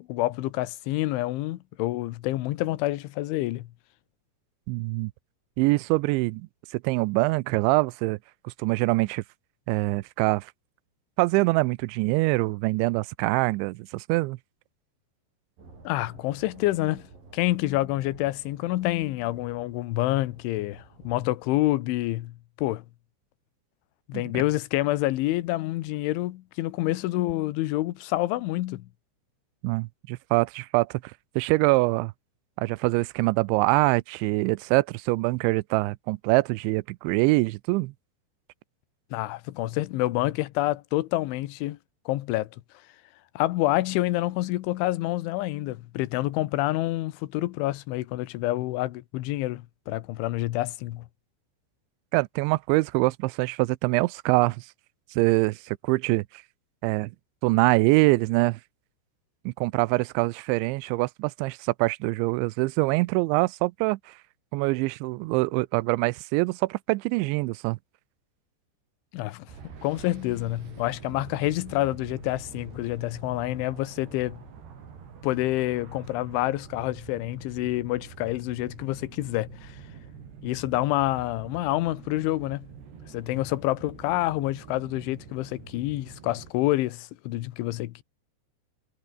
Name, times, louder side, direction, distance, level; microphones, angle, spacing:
voice 1, 0.1-3.7 15.9-17.0 17.3-22.8 24.1-28.9 39.1-41.8 42.1-42.5 43.4-51.1 69.1-74.4 75.2-79.7 80.4-82.7 83.1-88.0, left 17 dB, 80° left, 3.5 m, -28 dB
voice 2, 4.7-5.1 5.6-6.5 6.7-8.2 8.4-9.2 9.7-10.5 11.2-14.4 24.1-24.2 29.6-31.0 31.4-32.1 32.6-37.9 52.1-54.7 55.2-56.3 56.8-57.1 57.4-58.6 59.5-64.0 64.5-67.8, right 23 dB, 85° right, 2.9 m, -24 dB
sound 1, 15.6-21.3, right 4 dB, 45° right, 9.3 m, -51 dB
sound 2, 69.5-86.5, right 7 dB, 60° right, 6.3 m, -46 dB
omnidirectional pair, 5.5 m